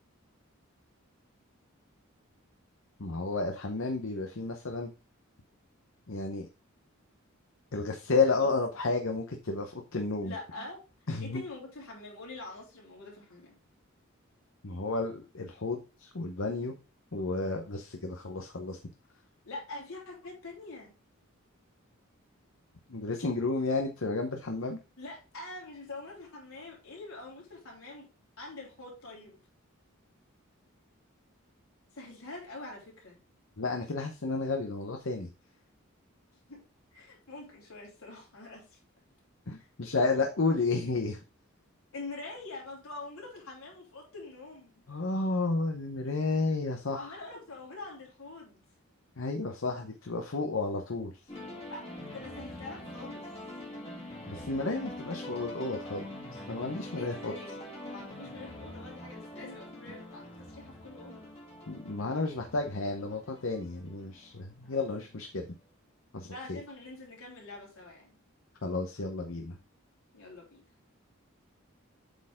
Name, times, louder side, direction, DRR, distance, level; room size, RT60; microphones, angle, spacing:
voice 1, 3.0-4.9 6.1-6.5 7.7-10.3 11.1-11.4 14.6-16.8 17.1-18.8 22.9-24.8 33.6-35.3 39.5-41.2 44.9-47.2 49.2-51.1 54.3-56.1 56.5-57.3 61.7-65.5 66.1-66.6 68.6-69.6, left 3 dB, 65° left, 3 dB, 0.8 m, -32 dB
voice 2, 10.2-10.8 11.2-13.6 19.4-20.9 25.0-28.1 28.4-29.4 31.9-33.2 36.5-36.6 36.9-38.8 39.6-39.7 41.9-44.8 46.9-48.6 51.7-53.2 56.9-57.6 57.8-61.3 64.6-65.2 66.3-68.2 70.1-70.6, left 2 dB, 85° left, -2 dB, 3.4 m, -45 dB
sound 1, 51.3-65.0, left 1 dB, 25° left, 2.2 m, -44 dB
8.0 x 4.4 x 3.5 m, 0.31 s
head